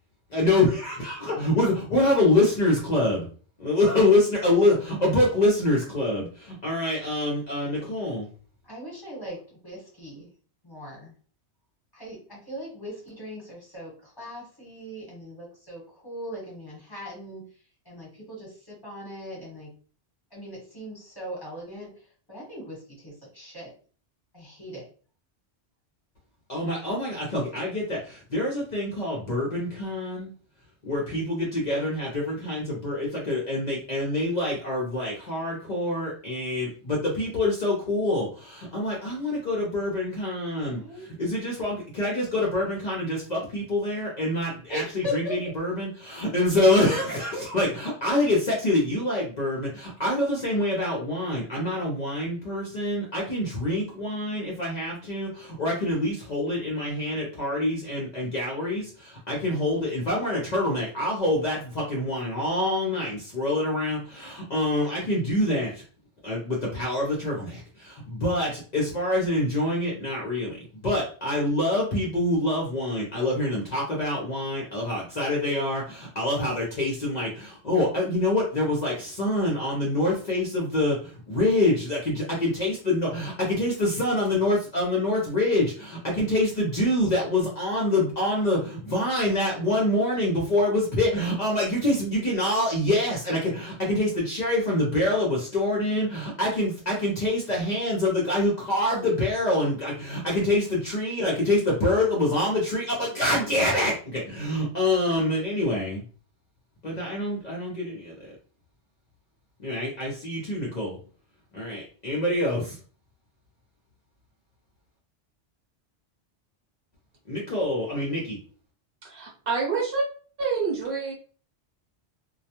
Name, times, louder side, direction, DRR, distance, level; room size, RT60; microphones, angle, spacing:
voice 1, 0.3-3.3 3.6-8.3 26.5-30.3 30.8-65.8 66.2-70.6 70.8-106.0 106.8-108.3 109.6-111.0 111.5-112.8 117.3-118.4, left 1 dB, 45° left, -3 dB, 0.6 m, -26 dB
voice 2, 8.6-10.3 10.6-11.1 11.9-17.4 17.8-19.7 20.3-23.7 24.3-24.9 31.7-31.8 40.7-41.1 44.7-45.5, equal, 20° left, -5 dB, 1.0 m, -39 dB
voice 3, 119.0-120.1 120.4-121.1, right 4 dB, 60° right, -2 dB, 1.0 m, -27 dB
2.2 x 2.1 x 2.8 m, 0.40 s
omnidirectional pair, 1.1 m